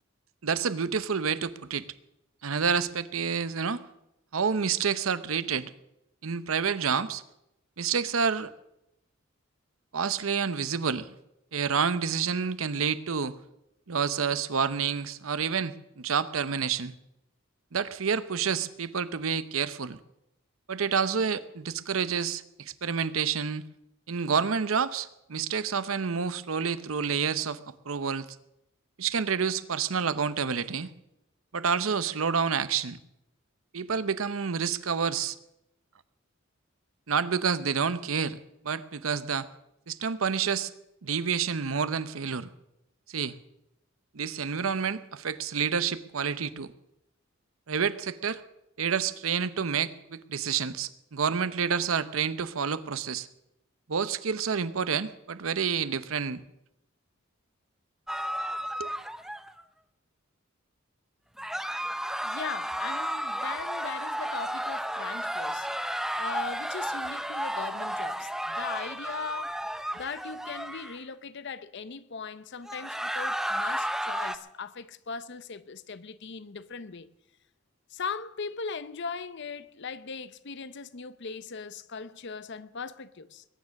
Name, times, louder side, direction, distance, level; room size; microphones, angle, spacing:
voice 1, 0.4-1.9 2.4-3.8 4.3-5.7 6.2-7.2 7.8-8.5 9.9-11.1 11.5-13.4 13.9-16.9 17.7-20.0 20.7-23.7 24.1-28.3 29.0-30.9 31.5-33.0 33.7-35.4 37.1-38.4 38.6-39.5 39.9-40.7 41.0-42.5 43.1-43.3 44.1-46.7 47.7-48.4 48.8-53.3 53.9-56.4 58.8-58.9, right 6 dB, 80° right, 0.8 m, -29 dB
Crowd in panic, 58.1-59.6 61.4-71.0 72.7-74.4, equal, ahead, 0.7 m, -33 dB
voice 2, 62.2-69.7 69.9-77.1 77.9-83.4, left 5 dB, 60° left, 0.7 m, -39 dB
21.5 x 9.8 x 6.4 m
head